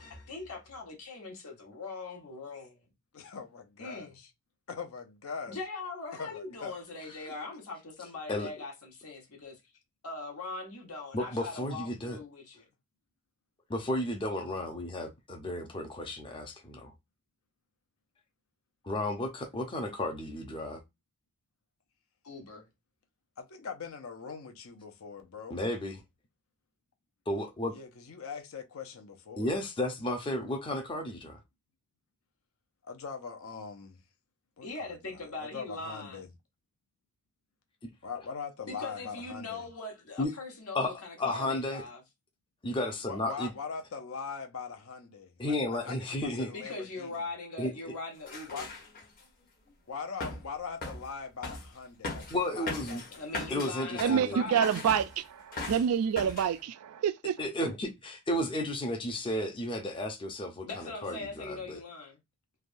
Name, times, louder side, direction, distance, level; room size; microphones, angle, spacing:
voice 1, 0.0-2.8 3.8-4.2 5.5-9.6 10.0-12.7 22.2-22.7 34.6-36.3 38.7-42.0 46.5-48.7 53.2-54.7 60.6-62.2, left 3 dB, 85° left, 1.2 m, -41 dB
voice 2, 3.1-4.3 4.7-5.6 6.2-6.7 23.4-25.6 27.7-29.6 32.9-34.0 34.6-36.3 38.0-39.7 43.0-47.2 48.5-48.7 49.9-53.2, left 5 dB, 65° left, 0.6 m, -42 dB
voice 3, 11.1-12.2 13.7-16.9 18.8-20.8 25.5-26.0 27.3-27.8 29.4-31.4 40.2-40.3 40.7-40.9 41.2-41.8 42.6-43.5 45.4-46.5 47.6-47.9 52.3-53.0 53.5-54.4 57.4-61.8, left 1 dB, 25° left, 0.5 m, -33 dB
sound 1, 48.3-49.2 50.2-50.5 50.8-51.1 51.4-51.7 52.0-54.2 54.6-55.2 55.5-55.9 56.2-56.5, left 3 dB, 40° left, 1.0 m, -39 dB
voice 4, 54.0-57.3, right 8 dB, 75° right, 0.3 m, -28 dB
3.3 x 2.2 x 2.5 m
head